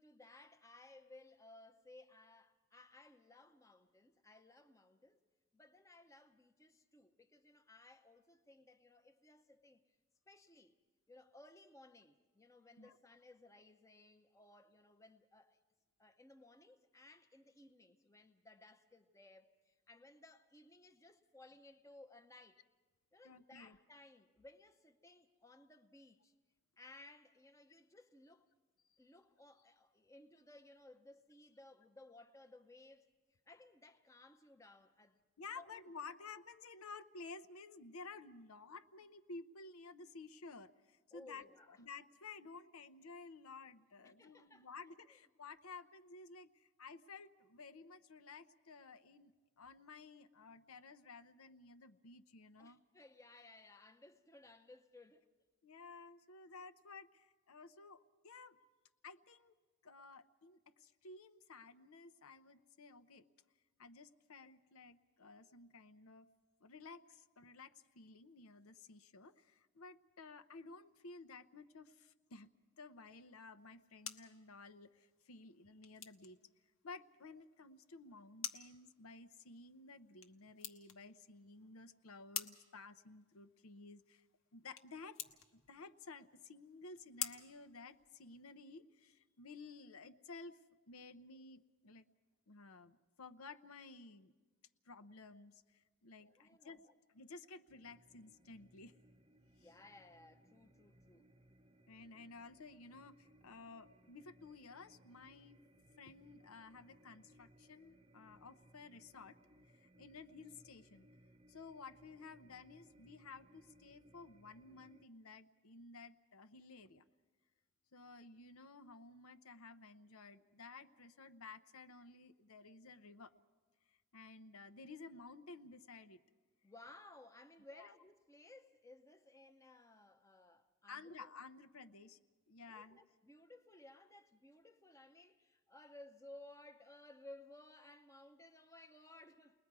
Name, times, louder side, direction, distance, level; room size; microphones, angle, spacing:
voice 1, 0.0-5.2 5.5-9.8 10.3-10.8 11.1-15.6 16.0-22.6 23.1-26.3 26.8-28.5 29.0-35.2 35.6-35.9 41.1-41.8 44.0-44.7 52.6-55.3 96.2-96.9 99.6-101.3 126.6-131.1 132.7-139.6, left 2 dB, 15° left, 0.7 m, -60 dB
voice 2, 23.2-23.8 35.4-41.5 41.8-52.8 55.6-58.6 59.0-59.5 59.8-63.2 63.8-66.3 66.6-72.5 72.8-76.4 76.8-84.2 84.5-85.2 85.5-90.6 90.9-92.1 92.5-94.3 94.9-96.8 97.1-99.0 101.9-105.6 106.0-109.4 109.7-111.1 111.5-117.0 117.9-123.3 123.9-126.2 127.7-127.9 130.9-132.2 132.5-133.0, left 4 dB, 90° left, 0.8 m, -54 dB
sound 1, 73.6-88.5, left 9 dB, 65° left, 1.1 m, -51 dB
sound 2, 97.7-115.0, right 1 dB, 25° right, 0.6 m, -67 dB
29.5 x 20.5 x 4.8 m
head